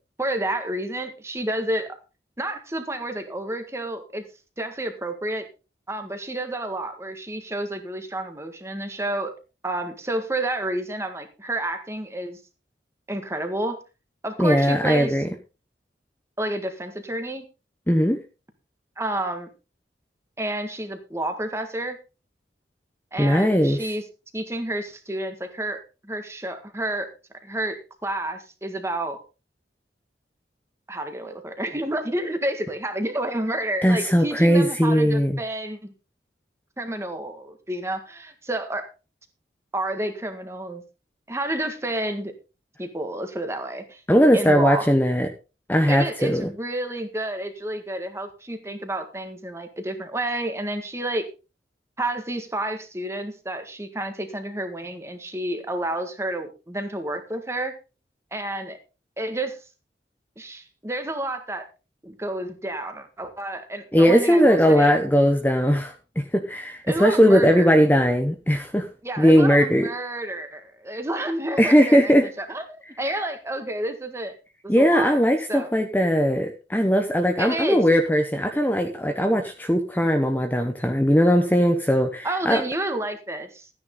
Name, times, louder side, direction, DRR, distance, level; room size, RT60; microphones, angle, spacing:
voice 1, 0.2-2.0 2.4-4.2 4.6-5.5 5.9-9.3 9.6-12.4 13.1-13.8 14.2-15.1 16.4-17.5 19.0-19.5 20.4-22.0 23.1-24.0 24.3-27.1 27.4-29.2 30.9-35.9 36.8-38.9 39.7-40.8 41.3-42.3 42.8-44.0 44.3-44.8 45.9-51.3 52.0-57.8 58.3-58.8 59.2-59.6 60.4-61.7 62.0-64.9 66.9-67.7 69.0-74.4 74.6-75.2 75.5-75.7 77.4-77.8 82.2-83.7, right 1 dB, 15° right, 7 dB, 1.8 m, -30 dB
voice 2, 14.4-15.3 17.9-18.2 23.2-23.8 33.8-35.4 44.1-45.3 45.7-46.5 63.9-68.9 69.2-69.9 71.6-72.3 74.7-82.6, equal, 10° left, 4 dB, 1.0 m, -19 dB
14.0 x 9.9 x 3.9 m, 0.31 s
head